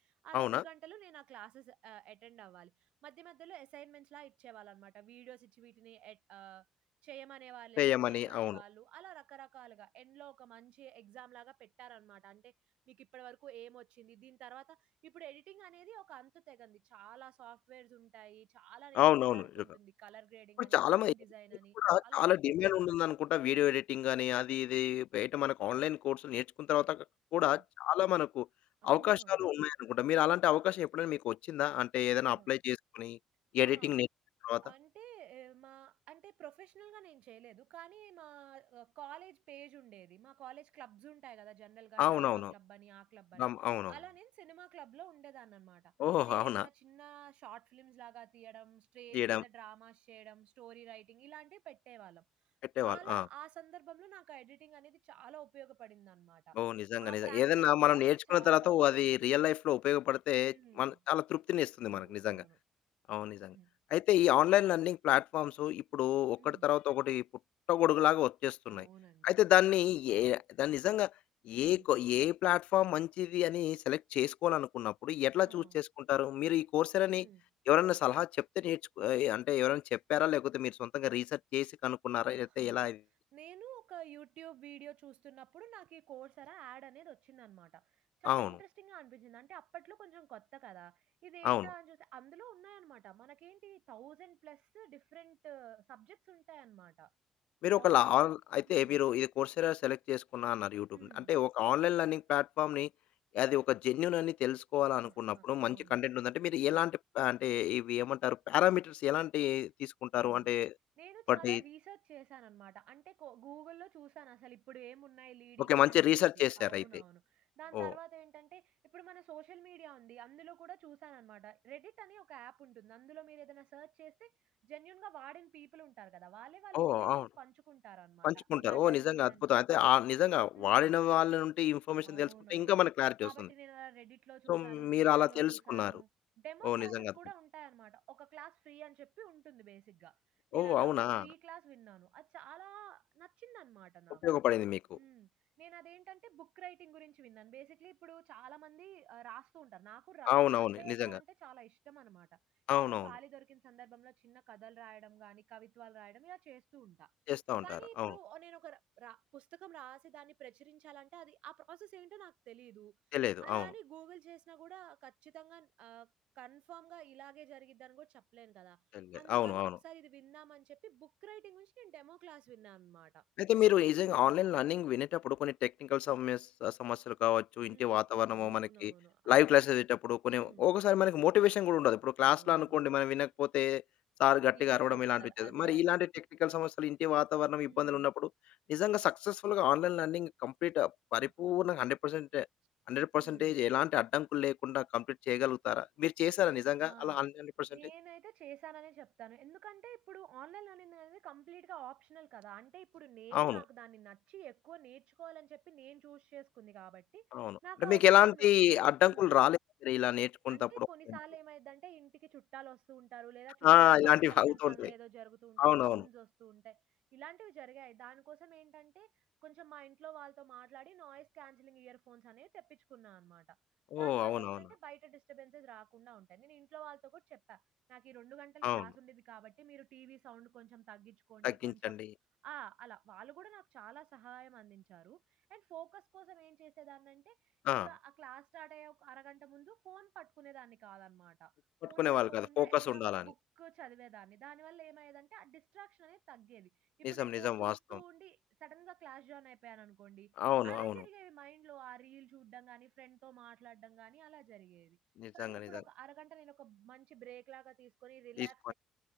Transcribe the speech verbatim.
ఆ రెండు అవునా? గంటలు నేను ఆ క్లాసెస్ ఆహ్, అటెండ్ అవ్వాలి. మధ్య మధ్యలో అసైన్‌మెంట్స్‌లా ఇచ్చేవాళ్ళన్నమాట. వీడియోస్ ఇచ్చి వీటిని ఎట్ ఆహ్, చేయమనేవాళ్ళేమో చెయ్యమని. అవును. చేసుకునేవాళ్ళు. అలా రకరకాలుగా ఎండ్‌లో ఒక మంచి ఎగ్జామ్‌లాగా పెట్టారన్నమాట. అంటే మీకిప్పటి వరకు ఏమొచ్చింది? దీని తర్వాత ఇప్పుడు ఎడిటింగ్ అనేది ఒక అంతు తెగంది. చాలా సాఫ్ట్‌వేర్స్ ఉంటాయి. చాలా అవునవును. నేర్చుకోవడానికి నిజంగా. ఉంటుంది. కలర్ గ్రేడింగ్ ఇప్పుడు అని, చాలా మంది గ్రాఫిక్ డిజైన్ అని కూడా చాలా చాలా ఉంటాయి. డిమాండ్ ఉంటుందనుకుంటా. వీడియో ఎడిటింగ్ అని అది ఇది బయట మనకు ఆన్‌లైన్ కోర్సులు నేర్చుకున్న తర్వాత కూడా హ్మ్. చాలా మనకు అవకాశాలు అవునవును. ఉన్నాయనుకుంటా. మీరు అలాంటి అవకాశం ఎప్పుడైనా మీకు వచ్చిందా? అంటే ఏదైనా హ్మ్. అప్లై చేసుకొని ఆ! ఎడిటింగ్ నేర్చుకున్న తర్వాత? అంటే ఆహ్, మా అంటే ప్రొఫెషనల్‌గా నేను చేయలేదు. కానీ మా ఆహ్, కాలేజ్ పేజ్ ఉండేది. మా కాలేజ్ క్లబ్స్ ఉంటాయి గదా! జనరల్‌గా డ్రామా అవునవును. క్లబ్ అని, ఆ క్లబ్ అని. రమ్ అవునవును. అలా నేను సినిమా క్లబ్‌లో ఉండేదాన్ననమాట. ఓహో! అవునా? నేనేదైనా చిన్న షార్ట్ ఫిల్మ్స్ లాగా తీయడం, స్టేజ్ తీయడం. మీద డ్రామాస్ చేయడం, స్టోరీ రైటింగ్ ఇలాంటివి పెట్టేవాళ్ళం. పెట్టేవాళ్ళు. అలా ఆ! ఆ సందర్భంలో నాకు ఎడిటింగ్ అనేది చాలా ఉపయోగపడిందనమాట. ఓహ్! నిజంగా. ఆ నిజంగా. ఏదన్నా ప్రాక్టీస్ మనం వల్ల నాకు నేర్చుకున్న చాలా తర్వాత ఓ అది రియల్ లైఫ్‌లో ఉపయోగపడితే మన హ్మ్. చాలా తృప్తినిస్తుంది మనకు నిజంగా. అవును. అవును. నిజంగా. హ్మ్. అయితే ఈ ఆన్‌లైన్ లెర్నింగ్ ప్లాట్‌ఫార్మ్స్ ఇప్పుడు ఒకటి హ్మ్. తర్వాత ఒకటి పుట్టగొడుగులాగా వచ్చేస్తున్నాయి. అవునండి. అయితే దాన్ని ఏ దాన్ని నిజంగా ఏ కొ ఏ ప్లాట్‌ఫార్మ్ మంచిది అని సెలెక్ట్ చేసుకోవాలనుకున్నప్పుడు ఎట్లా చూజ్ ఆ! చేసుకుంటారు? మీరు ఈ కోర్సెలని హ్మ్. ఎవరన్నా సలహా చెప్తే నేర్చుకో ఆహ్, అంటే ఎవరైనా చెప్పారా? లేకపోతే మీరు సొంతంగా రీసెర్చ్ చేసి కనుక్కున్నారా? లేకపోతే ఎలా ఇది? నేను ఒక యూట్యూబ్ వీడియో చూస్తున్నప్పుడు నాకు ఈ కోర్సెరా యాడ్ అనేది వచ్చిందనమాట. చాలా అవును. ఇంట్రెస్టింగ్‌గా అనిపించింది. అంటే అప్పట్లో కొంచెం కొత్త కదా! ఇదేంటా అవును. అని చూస్తే అందులో ఉన్నాయన్నమాట. మనకేంటి వెయ్యి ప్లస్ డిఫరెంట్ సబ్జెక్ట్స్ ఉంటాయన్నమాట. మీరు ఒక లా ఆహ్, ఆన్ అయితే హ్మ్. మీరు ఇది కోర్సెరా సెలెక్ట్ చేసుకున్నా అన్నారు యూట్యూబ్. హ్మ్. అంటే ఒక ఆన్‌లైన్ లెర్నింగ్ ప్లాట్‌ఫార్మ్‌ని అది ఒక జెన్యూన్ అని ఆ! తెలుసుకోవాలనుకున్నప్పుడు మంచి అవును. కంటెంట్ ఉందంటే మీరు ఎలాంటి ప అంటే ఇవి ఏమంటారు పారామీటర్స్ ఎలాంటియి తీసుకుంటారు? హ్మ్. అంటే నేను ఒకటి చాలా రీసెర్చ్ చేశాననమాట. అంటే కొ గూగుల్‌లో చూసాను అసలిప్పుడు ఏమున్నాయి ఓకే. లీడింగ్ అని మంచి రీసెర్చ్ చెప్పేసి. చేసారైతే. అవునవును. దాని ఓహ్! తర్వాత ఏంటంటే, ఇప్పుడు మన సోషల్ మీడియా ఉంది. అందులో కూడా చూసాననమాట. రెడిట్ అని ఒక యాప్ ఉంటుంది. అందులో మీరేదైనా సెర్చ్ చేస్తే జెన్యూన్‌గా వాడిన పీపుల్ ఉంటారు కదా! వాళ్ళే వాళ్ళ ఓహ్! అవును. ఒపీనియన్స్ పంచుకుంటారనమాట. పంచుకుంటారు. ఇలా ఓహ్! నిజంగా జరిగిందని. అద్భుతం. అయితే ఆహ్, నిజంగా హ్మ్. వాడిన వాళ్ళ నుండి ఇన్ఫర్మేషన్ తెలుసుకుంటే ఇంకా అవునవును. మనకు క్లారిటీ వస్తుంది. కాబట్టి నేను అలా రెడిట్‌లో సో, చూసాను, మీరలా యూట్యూబ్‌లో చూసాను. తెలుసుకున్నారు. డెమో ఓహ్! నిజంగా క్లాసెస్ కూడా అద్భుతం. ఉంటాయన్నమాట. ఒక క్లాస్ ఫ్రీ అని చెప్పి ఉంటుంది బేసిక్‌గా. ఓహ్! నేనలా అవునా? ఒక ఫ్రీ క్లాస్ విన్నాను. అది చాలా నచ్చిందన్నమాట నాకు. ఉపయోగపడింది మీకు. హ్మ్. నేనదేంటంటే బుక్ రైటింగ్ గురించి విన్నాను. బేసిక్‌లీ ఇప్పుడు చాలా మంది ఆహ్, రాస్తూ ఉంటారు. నాకు రా అవునవును. రాసేయడం నిజంగా. అంటే చాలా ఇష్టమనమాట. ఎప్పుడైనా అవునవును. ఖాళీ దొరికిన సందర్భంలో చిన్న కథలు రాయడం గానీ, కవిత్వాలు రాయడం ఇలా చేస్తూ ఉంటా. చేస్తా కానీ ఉంటారు. ఇప్పుడు అవును. నేనొక ర రా పుస్తకం రాసి దాన్ని ప్రచురించాలంటే అది ఆ ప్రాసెస్ ఏంటో నాకు తెలీదు. తెలియదు. అలా అవును. అని గూగుల్ చేసినా గూడా ఖచ్చితంగా ఆహ్, కన్ఫర్మ్‌గా ఇలాగే జరిగిద్దని గూడా చెప్పలేను కదా! తెలియదు. అవును. అందుకని అవును. ఒకసారి ఇది విందామని చెప్పి బుక్ రైటింగ్ గురించి నేను డెమో క్లాస్ విన్నా అనమాట. అయితే మీరు నిజంగా ఆన్‌లైన్ లెర్నింగ్ వినేటప్పుడు కొన్ని టెక్నికల్ సమస్య సమస్యలు కావచ్చు, ఇంటి హ్మ్. వాతావరణము మనకి అవునవును. లైవ్ క్లాసెస్ వినేటప్పుడు కొన్ని హ్మ్. ఒక్కోసారి మనకి మోటివేషన్ కూడా ఉండదు. ఇప్పుడు క్లాస్‌లో అవును. అనుకోండి మనం వినకపోతే సార్ గట్టిగా అరవడం ఇలాంటివి విసుగొస్తది. చేస్తారు. మరి అదే. ఇలాంటి టెక్నికల్ సమస్యలు, ఇంటి వాతావరణం ఇబ్బందులు హ్మ్. ఉన్నప్పుడు నిజంగా సక్సెస్‌ఫుల్‌గా ఆన్‌లైన్ లెర్నింగ్ కంప్లీట్ పరిపూర్ణంగా వంద శాతం వంద శాతం హ్మ్. ఎలాంటి అడ్డంకులు లేకుండా కంప్లీట్ చేయగలుగుతారా? మీరు చేసారా నిజంగా ఆ! అలా వంద శాతం? నేనైతే చేశాననే చెప్తాను. ఎందుకంటే ఇప్పుడు ఆన్‌లైన్ లెర్నింగ్ అనేది కంప్లీట్‌గా ఆప్షనల్ కదా! అంటే ఇప్పుడు నేను అవును. నాకు దాన్ని నచ్చి ఎక్కువ నేర్చుకోవాలని చెప్పి నేను చూజ్ చేసుకుంది కాబట్టి అవును. నాకు అంటే ఆ మీకెలాంటి ఉపయోగమే. హ్మ్. అడ్డంకులు రాలేదా మీరు ఇలా అంటే నేర్చుకునేటప్పుడు? కొన్నిసార్లు ఏమైద్దంటే ఇంటికి చుట్టాలొస్తూ ఉంటారు. లేదా ఆ! చుట్టుపక్కల ఇలాంటివి అవుతూ ఫంక్షన్స్ ఉంటాయి. ఏదో జరుగుతూ ఉంటాయి. అవునవును. కజిన్స్ వస్తూ ఉంటాయి. ఇలాంటివి జరిగాయి. దానికోసం ఏంటంటే కొంచెం మా ఇంట్లో వాళ్ళతో మాట్లాడి నాయిస్ క్యాన్సెలింగ్ ఇయర్ ఫోన్స్ అనేవి తెప్పించుకున్నా అనమాట. ఓహ్! దానివల్ల అవునవును. ఏంటంటే బయట డిస్టర్బెన్సెస్ రాకుండా ఉంటాయి. నేను ఇంట్లో వాళ్ళతో కూడా చెప్పా. నాకు ఈ రెండు గంటలు అవును. క్లాస్ ఉండిద్ది కాబట్టి మీరు టీవీ సౌండ్ కొంచెం తగ్గించుకోండి. కొంచెం తగ్గించండి. ఆ! అలా. వాళ్ళు కూడా నాకు చాలా సహాయం అందించారు. అండ్ ఫోకస్ కోసం ఏం చేసేదాన్నంటే ఆ! ఇంకా ఆ క్లాస్ స్టార్ట్ అయ్యే ఒక అరగంట ముందు ఫోను పట్టుకునేదాన్ని కాదనమాట. కొంచెం పట్టుకునేవాళ్ళు కాదు. ఉండే ఫోకస్ ఆహ్, ఉండాలని. బుక్ చదివేదాన్ని. దానివల్ల ఏమయ్యేదంటే ఆ డిస్ట్రాక్షన్ అనేది తగ్గేది. ఇప్పుడు నిజం. నిజం. ఫోను చూస్తూ వాస్తవం. ఉండి సడెన్‌గా క్లాస్ జాయిన్ అయిపోయాననుకోండి, అవును. అలా అవును. జరిగేవి మైండ్‌లో ఆ రీల్ చూడడం గానీ, ఫ్రెండ్‌తో మాట్లాడడం గానీ అలా జరిగేది. సో, నిజంగా. నేను కూడా నిజంగా. ఒక అరగంట నేనొక మంచి బ్రేక్ లాగా తీసుకొని రిలాక్స్ తీసుకొని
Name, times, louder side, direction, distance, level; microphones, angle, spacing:
voice 1, 0.0-2.7 3.0-6.7 7.0-12.5 12.9-22.5 27.3-27.6 28.8-29.4 32.3-32.5 33.6-34.1 34.6-43.5 43.9-45.9 46.3-52.2 52.8-56.6 57.0-59.2 60.3-61.0 61.8-62.6 63.5-63.7 66.4-66.7 68.7-69.3 71.5-71.9 75.4-75.8 77.1-77.4 82.3-82.8 83.3-87.9 88.2-97.1 97.7-98.1 98.7-99.0 100.9-101.3 105.0-106.0 106.6-106.8 110.1-110.5 111.0-124.3 124.6-129.6 130.6-130.9 132.0-132.8 133.2-136.1 136.4-140.2 140.5-144.2 144.9-145.3 145.6-152.4 152.7-157.1 157.6-163.0 163.4-166.1 166.3-168.8 169.1-173.2 174.0-174.4 177.6-179.5 180.4-180.7 182.3-182.8 184.5-185.8 187.6-188.1 191.2-191.7 193.1-193.5 196.8-197.2 197.7-209.3 210.5-216.8 217.1-219.1 219.4-223.6 224.0-227.6 227.9-232.0 232.4-235.2 235.5-237.4 237.8-241.5 241.9-246.7 247.0-250.3 250.6-255.0 255.3-258.7, right 13 dB, 75° right, 7.0 m, -52 dB
voice 2, 7.8-8.6 18.9-19.6 20.7-21.1 21.8-27.0 27.3-28.5 28.8-33.2 33.5-34.1 34.4-34.6 42.0-42.5 43.4-43.9 46.0-46.7 49.1-49.4 52.8-53.2 56.6-62.4 63.1-63.5 63.9-67.2 67.7-68.9 69.2-71.1 71.4-77.3 77.7-83.0 88.3-88.5 91.4-91.7 97.6-102.9 103.3-110.7 111.3-111.6 115.6-117.0 117.7-117.9 126.7-127.3 128.2-133.3 134.5-135.9 136.6-137.1 140.5-141.2 144.2-145.0 150.3-151.2 152.7-153.1 157.3-158.1 163.1-163.7 168.9-169.8 173.4-178.9 179.3-183.8 184.2-188.3 188.7-192.5 192.9-197.7 203.3-203.6 207.3-210.9 213.6-214.9 215.6-216.0 223.9-224.6 228.6-228.8 231.4-232.1 237.6-237.9 242.0-243.2 247.0-248.0 250.4-251.0 255.2-255.7 258.4-258.7, left 14 dB, 80° left, 1.0 m, -30 dB
cardioid pair, 115°, 2 cm